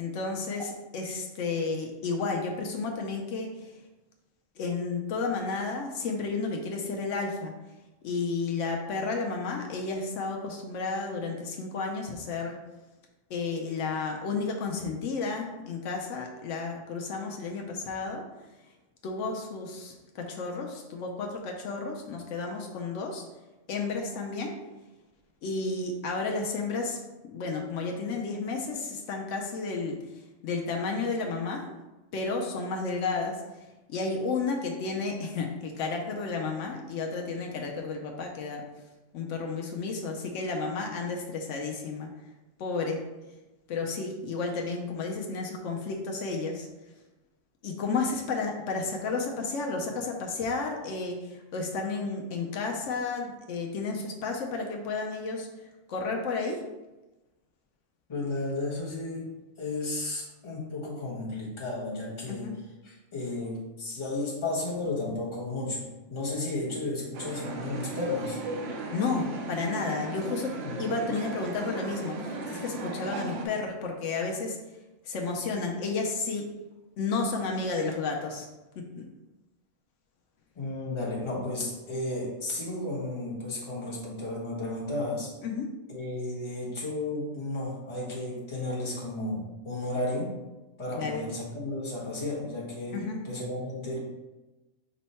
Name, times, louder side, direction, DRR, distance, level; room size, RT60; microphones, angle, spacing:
voice 1, 0.0-3.7 4.6-7.5 8.0-12.6 13.3-18.2 19.0-23.2 23.7-24.6 25.4-27.0 27.3-30.0 30.4-31.6 32.1-33.4 33.9-38.6 39.1-42.1 42.6-43.0 43.7-46.7 47.6-55.5 55.9-56.6 62.3-62.6 68.9-70.5 70.8-74.6 75.0-76.5 77.0-78.5 78.9-79.1 85.4-85.7 90.9-91.2 92.9-93.2, left 4 dB, 80° left, 1 dB, 1.0 m, -32 dB
voice 2, 58.1-59.3 59.6-62.5 62.8-68.4 70.6-70.9 80.5-85.3 85.9-90.3 90.8-94.0, left 2 dB, 25° left, -4 dB, 1.0 m, -33 dB
sound 1, 67.1-73.5, right 3 dB, 75° right, 0.9 m, -36 dB
5.3 x 2.1 x 4.1 m, 1.1 s
omnidirectional pair, 1.3 m